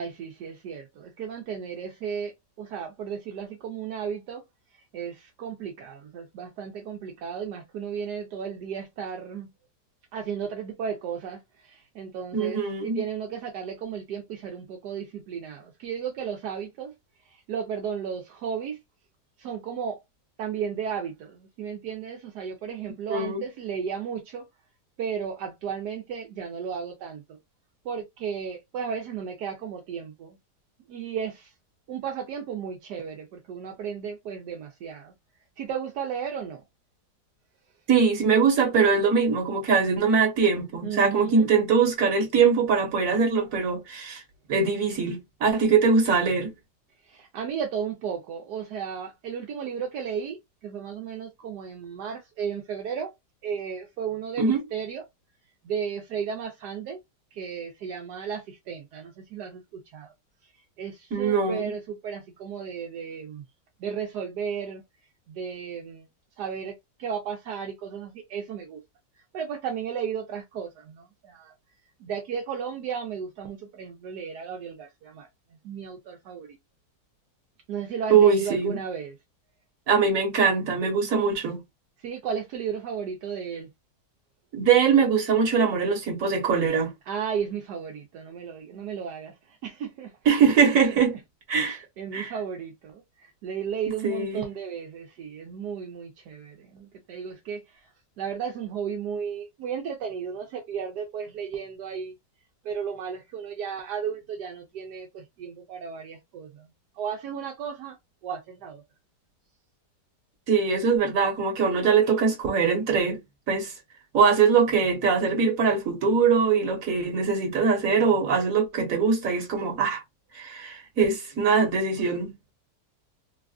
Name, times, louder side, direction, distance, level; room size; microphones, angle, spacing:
voice 1, 0.0-4.4 4.9-9.5 10.1-16.9 17.3-18.8 19.4-20.0 20.4-24.4 25.0-27.4 27.8-30.4 30.9-31.5 31.9-35.1 35.6-36.6 40.8-41.5 47.0-50.4 50.6-53.1 53.4-55.0 55.6-57.0 57.3-60.1 60.8-63.4 63.8-64.8 65.3-66.1 66.4-68.8 69.3-71.5 72.0-75.3 75.6-76.6 77.7-79.1 82.0-83.7 87.1-90.1 91.6-97.9 98.2-102.1 102.6-106.7 107.0-108.0 108.2-108.8, right 7 dB, 75° right, 1.3 m, -34 dB
voice 2, 12.3-13.0 23.1-23.4 37.9-44.2 44.5-46.5 54.4-54.6 61.1-61.7 78.1-78.8 79.9-81.6 84.5-86.9 90.2-91.2 91.5-91.8 92.1-92.3 94.0-94.4 110.5-113.2 113.5-113.7 114.1-120.0 120.3-122.3, right 5 dB, 55° right, 1.6 m, -22 dB
3.9 x 2.4 x 2.4 m
omnidirectional pair, 1.8 m